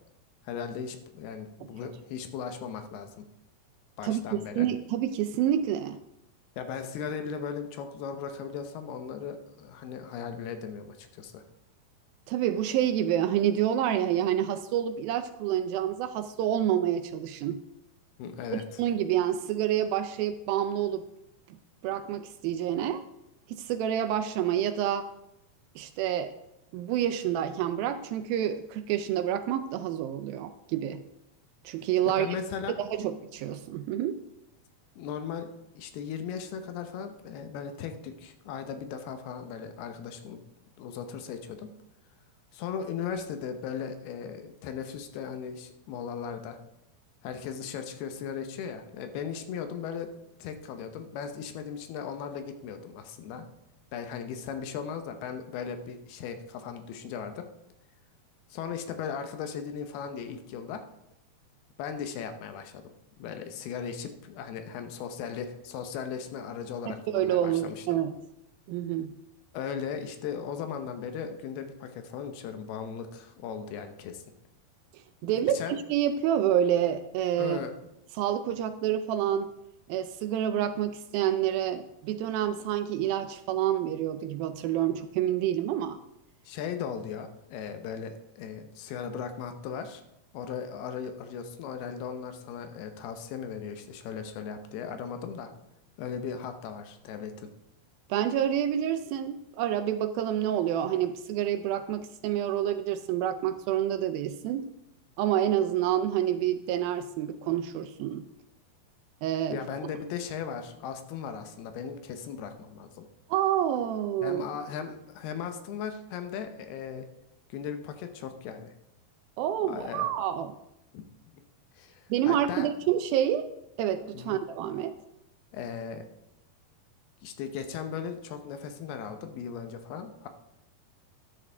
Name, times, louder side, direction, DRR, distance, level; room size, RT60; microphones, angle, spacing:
voice 1, 0.4-3.3 4.0-4.7 6.6-11.4 18.2-18.8 32.1-32.8 35.0-35.5 35.8-40.4 40.8-41.7 42.5-46.6 47.2-50.1 50.4-53.5 53.9-57.5 58.5-60.8 61.8-62.9 63.2-67.9 69.5-74.2 75.2-75.8 77.4-77.7 86.5-90.0 90.3-95.5 96.0-97.5 109.5-113.1 114.2-117.1 117.5-118.7 119.7-120.1 120.9-121.0 121.8-122.7 124.1-124.4 125.5-126.1 127.2-130.3, left 7 dB, 85° left, 7 dB, 2.9 m, -37 dB
voice 2, 4.0-6.0 12.3-17.6 18.8-21.0 21.8-23.1 23.5-25.1 25.8-26.3 26.7-31.0 31.7-32.4 32.8-34.2 66.9-68.1 68.7-69.1 75.2-77.6 78.2-79.5 79.9-86.0 98.1-104.7 105.2-108.3 109.2-109.6 113.3-114.4 119.4-120.6 122.1-123.5 123.8-124.9, right 10 dB, 80° right, 10 dB, 2.2 m, -28 dB
12.5 x 11.0 x 3.4 m, 0.86 s
omnidirectional pair, 4.5 m